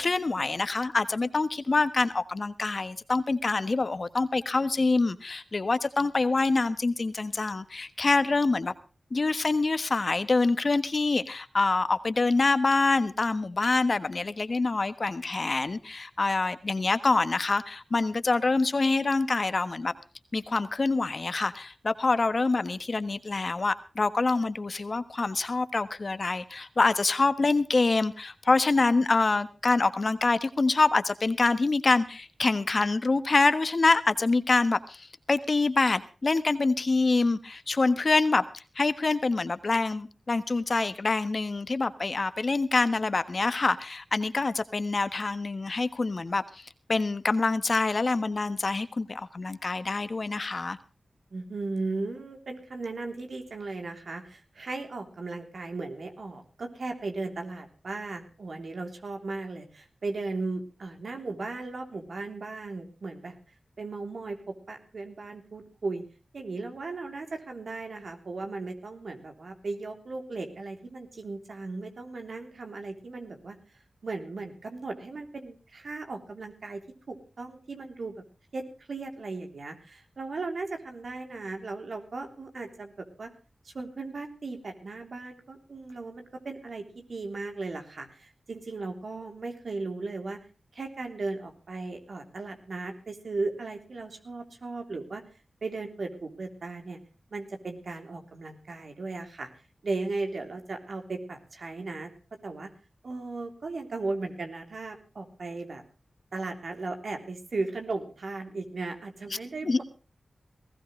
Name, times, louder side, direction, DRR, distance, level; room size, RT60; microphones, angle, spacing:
voice 1, 0.0-8.7 9.1-19.9 20.3-50.8 109.6-109.8, left 3 dB, 55° left, 12 dB, 1.3 m, -26 dB
voice 2, 51.3-63.4 63.8-66.0 66.3-73.6 74.0-76.8 77.1-78.2 78.5-83.3 83.6-90.4 90.7-95.2 95.6-97.0 97.3-99.5 99.8-102.1 102.4-102.7 103.0-105.8 106.3-109.8, right 3 dB, 75° right, 5 dB, 3.4 m, -36 dB
19.5 x 16.5 x 3.3 m, 0.36 s
cardioid pair, 45°, 0 cm